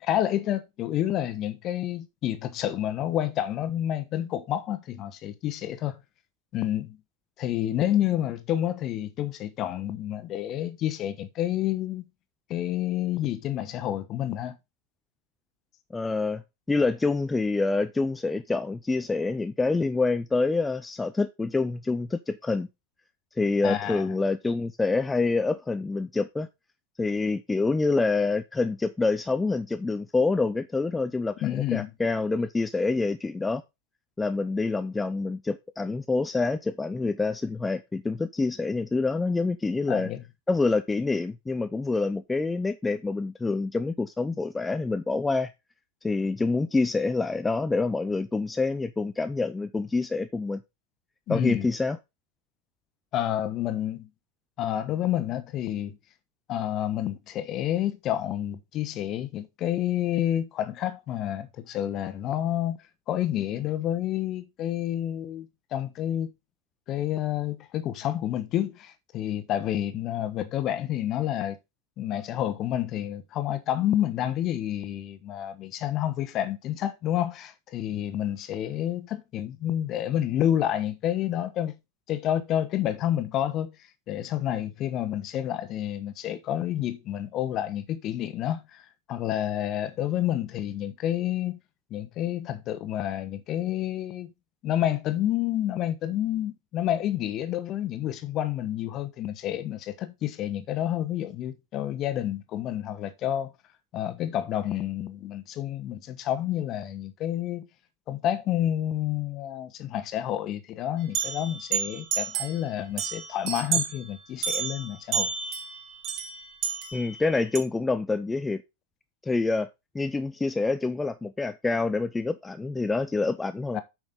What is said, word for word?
khá là ít á, chủ yếu là những cái gì thực sự mà nó quan trọng, nó mang tính cột mốc á, thì họ sẽ chia sẻ thôi. Ừm, thì nếu như mà Trung á, thì Trung sẽ chọn để chia sẻ những cái cái gì trên mạng xã hội của mình ha. Ờ, như là Trung thì ờ, Trung sẽ chọn chia sẻ những cái liên quan tới ờ, sở thích của Trung. Trung thích chụp hình thì ờ, thường À, là Trung sẽ hay up hình mình chụp á, thì kiểu như là hình chụp đời sống, hình chụp đường phố đồ các thứ thôi. Trung lập hẳn một cái ừm, account để mà chia sẻ về chuyện đó, là mình đi lòng vòng mình chụp ảnh phố xá, chụp ảnh người ta sinh hoạt. Thì Trung thích chia sẻ những thứ đó, nó giống như kiểu như à, là những nó vừa là kỷ niệm nhưng mà cũng vừa là một cái nét đẹp mà bình thường trong cái cuộc sống vội vã thì mình bỏ qua. Thì Trung muốn chia sẻ lại đó để mà mọi người cùng xem và cùng cảm nhận rồi cùng chia sẻ cùng mình. Còn Hiệp thì ừm, sao? ờ, mình ờ, đối với mình á, thì ờ, mình sẽ chọn chia sẻ những cái khoảnh khắc mà thực sự là nó có ý nghĩa đối với cái trong cái cái ờ, cái cuộc sống của mình trước. Thì tại vì ờ, về cơ bản thì nó là mạng xã hội của mình, thì không ai cấm mình đăng cái gì mà miễn sao nó không vi phạm chính sách, đúng không? Thì mình sẽ thích những để mình lưu lại những cái đó cho cho cho cho chính bản thân mình coi thôi, để sau này khi mà mình xem lại thì mình sẽ có dịp mình ôn lại những cái kỷ niệm đó. Hoặc là đối với mình thì những cái những cái thành tựu mà những cái nó mang tính nó mang tính nó mang ý nghĩa đối với những người xung quanh mình nhiều hơn, thì mình sẽ mình sẽ thích chia sẻ những cái đó hơn. Ví dụ như cho gia đình của mình, hoặc là cho ờ, cái cộng đồng mình xung mình sinh sống, như là những cái công tác ừm, ờ, sinh hoạt xã hội, thì đó, những cái đó mình sẽ cảm thấy là mình sẽ thoải mái hơn khi mà chia sẻ lên mạng xã hội. Ừ, cái này Trung cũng đồng tình với Hiệp. Thì ờ, như Trung chia sẻ, Trung có lập một cái account để mà chuyên up ảnh, thì đó chỉ là up ảnh thôi.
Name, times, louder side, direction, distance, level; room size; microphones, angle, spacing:
voice 1, 0.0-6.0 6.5-7.0 7.4-12.0 12.5-14.6 23.6-24.0 31.4-31.9 39.9-40.2 51.3-51.7 53.1-54.1 54.6-56.0 56.5-66.3 66.9-71.6 72.0-81.7 82.1-83.7 84.1-88.8 89.1-91.6 91.9-94.3 94.6-103.5 103.9-107.7 108.1-115.3 123.7-123.8, left 11 dB, 35° left, 1.2 m, -29 dB
voice 2, 15.9-16.4 16.7-22.7 23.4-26.5 27.0-33.6 34.2-40.1 40.5-45.5 46.0-50.6 51.3-52.0 116.9-118.6 119.2-119.7 119.9-123.8, left 3 dB, 10° left, 0.6 m, -27 dB
sound 1, 111.1-112.6 113.0-114.0 114.4-117.6, right 7 dB, 40° right, 2.4 m, -30 dB
8.8 x 6.1 x 3.8 m
figure-of-eight pair, 90°, 0 cm